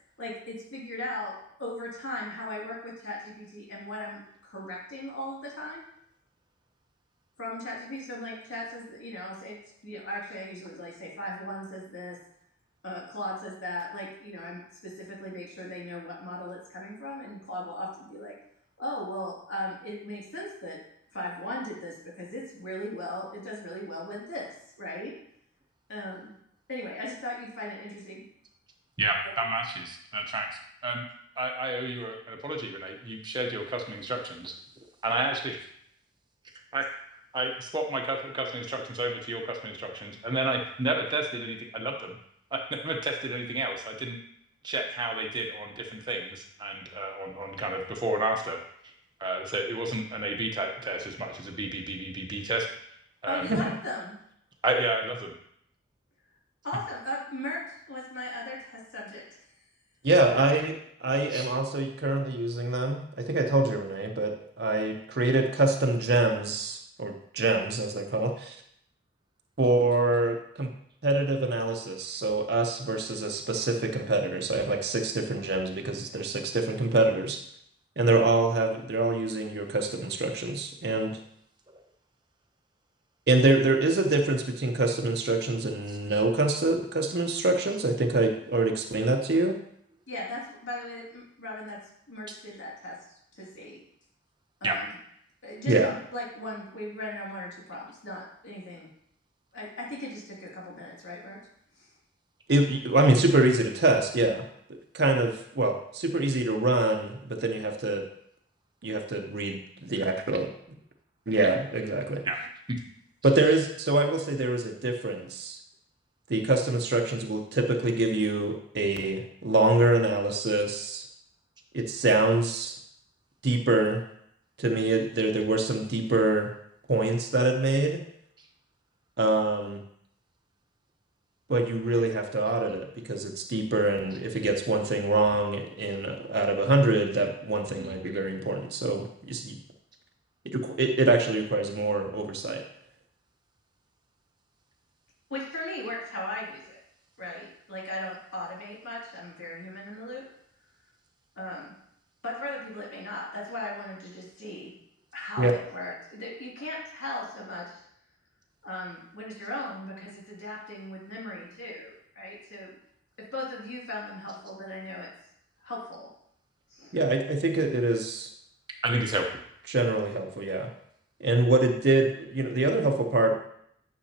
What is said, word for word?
like it's figured out over time how I work with ChatGPT and what I'm correcting all the time from ChatGPT. So like Chat says, you know, it's, you know, actually I usually like say five one says this, uh, Claude says that, like, you know, I specifically make sure they know what model it's coming from, and Claude will often be like, oh, well, um, it makes sense that five one did this because it's really well, it does really well with this, right? Um, anyway, I just thought you'd find it interesting. Yeah, that matches, that tracks. Um, I, I owe you an apology, Renee. You shared your custom instructions, and I actually, I I swapped my custom instructions over to your custom instructions, and then I never tested anything. I love them. I never tested anything else. I didn't check how they did on different things and uh, on, on kind of before and after. Uh, so it wasn't an A B test as much as a B B B B B B test. Um, oh, you like them? I, yeah, I love them. Awesome. Uh, Mert was my other test subject. Yeah, I I am also currently using them. I think I told you, Renee, but I created custom gems, or gems as they call it, for competitive analysis. So us versus a specific competitor. So I have like six different gems because there's six different competitors, and they're all have they're all using your custom instructions. And And there, there is a difference between custom instructions and no custom custom instructions. I think I already explained that to you. Yeah, that's, by the way, Robin, that's, Mert did that test to see. Um, yeah. Just yeah. like one, we ran it on one or two problems, not anything. I, I think it just took a couple minutes, right, Mert? It, I mean, super easy to test, yeah. Kind of, well, super easy to run, but then you have to, you have to read the actual, yeah, exactly. Yeah. But there is, so I will say there is a difference. The custom instructions will typically give you a longer analysis. It sounds deeper to me. It, there, there were some deeper points that it made. Um, but you really have to audit it because it's deeper, and if it gets one thing wrong in out of a hundred, that one thing might be very important. So you see, it, it, it actually requires more oversight. Which for me works how I use it, right? Like I don't automate much. I'm very human in the loop. Um, but for other people, it may not. That's why I wanted to just see how yeah. it works. You can't tell so much um, when it's your own because it's adapting with memory too, right? So if both of you found them helpful, then I know it's helpful. Yeah, I, I think it, it is. I think it's helpful. Generally helpful, yeah. And what it did, you know, the other helpful part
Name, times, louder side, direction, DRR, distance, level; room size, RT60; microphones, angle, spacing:
voice 1, 0.2-5.8 7.4-9.6 9.8-12.2 12.8-18.4 18.8-20.8 21.1-25.1 25.9-26.3 26.7-28.2 29.2-29.3 53.3-54.1 56.6-59.4 90.1-91.8 92.1-93.0 93.3-93.8 94.6-94.9 95.4-98.9 99.5-101.4 101.8-101.9 145.3-146.8 147.2-150.3 151.4-151.7 152.2-154.7 155.1-157.9 158.6-162.8 163.2-165.1 165.6-166.1 166.7-166.9, left 1 dB, 85° left, -4 dB, 2.6 m, -38 dB
voice 2, 29.0-30.5 30.8-31.0 31.4-34.5 35.0-35.6 36.7-42.2 42.5-44.2 44.6-48.9 49.2-52.7 53.2-53.5 54.6-55.3 61.3-61.5 81.7-81.8 85.9-86.0 94.6-94.8 112.2-112.4 112.7-112.8 137.8-137.9 168.8-169.3, right 2 dB, 25° right, 3 dB, 0.8 m, -31 dB
voice 3, 60.0-60.7 61.0-68.6 69.6-70.7 71.0-77.4 78.0-81.2 83.3-89.5 95.7-95.9 102.5-104.5 104.9-108.0 108.8-110.5 111.3-112.2 113.2-115.6 116.3-121.0 121.7-122.7 123.4-124.0 124.6-126.5 126.9-128.0 129.2-129.8 131.5-139.6 140.5-142.6 155.4-155.5 166.9-168.3 169.7-170.7 171.2-173.4, right 2 dB, 60° right, 3 dB, 0.7 m, -25 dB
10.0 x 6.2 x 2.8 m, 0.68 s
head